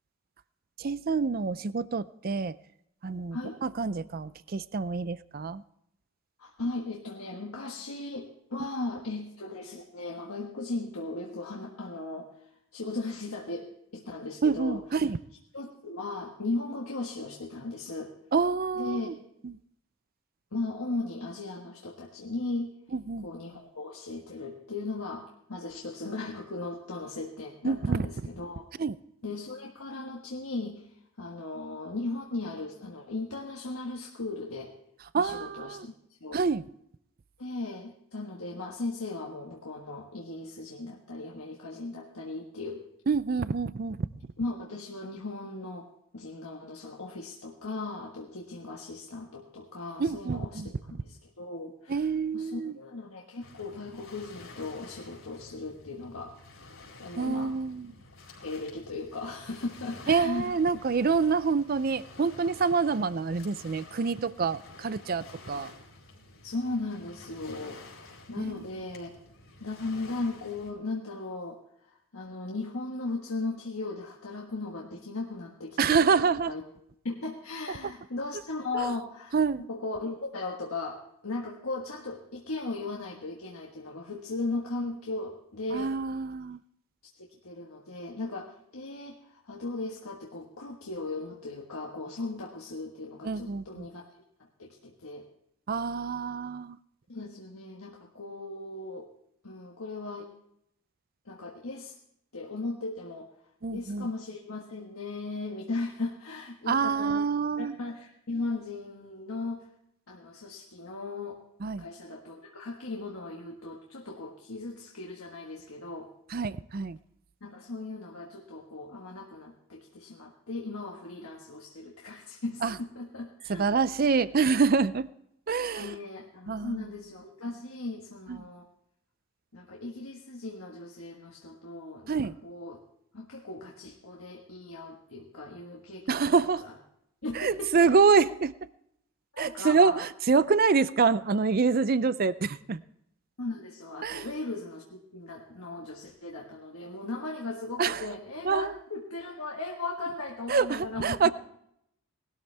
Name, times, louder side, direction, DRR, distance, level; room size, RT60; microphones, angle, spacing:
voice 1, 0.8-2.6 3.0-5.6 14.4-15.2 18.3-19.1 19.4-19.5 22.9-23.3 27.6-28.1 28.8-29.0 35.1-35.9 36.3-36.6 43.1-44.1 50.0-50.7 51.9-52.8 57.2-57.9 60.1-65.7 75.8-76.5 78.7-78.9 79.3-79.6 85.7-86.6 93.2-93.9 95.7-96.8 103.6-104.1 106.7-107.7 111.6-111.8 116.3-117.0 122.6-122.7 123.5-125.1 125.5-125.9 126.5-126.8 128.3-128.4 132.1-132.3 136.1-136.6 137.3-138.5 139.4-142.8 144.0-144.3 147.8-148.1 148.4-148.7 150.5-151.3, right 5 dB, 40° right, 17 dB, 0.4 m, -26 dB
voice 2, 6.4-14.8 15.5-18.1 18.7-19.1 20.5-22.7 23.2-28.6 29.2-34.7 35.1-35.9 36.2-36.4 37.4-42.8 44.4-45.9 46.1-56.3 57.0-57.5 58.4-60.6 66.4-69.1 69.6-76.6 77.0-81.0 81.2-85.9 87.2-94.1 94.4-95.3 97.1-99.1 99.4-100.3 101.2-101.9 102.3-103.3 103.7-107.3 107.6-109.7 110.1-111.4 111.8-116.1 117.4-123.8 125.7-128.7 129.5-132.8 133.1-136.4 136.6-136.7 137.2-138.3 139.3-140.0 143.4-151.3, left 2 dB, 85° left, -1 dB, 1.6 m, -37 dB
Waves surf, 53.4-70.7, left 2 dB, 65° left, 4.4 m, -50 dB
19.0 x 13.0 x 3.4 m, 0.74 s
head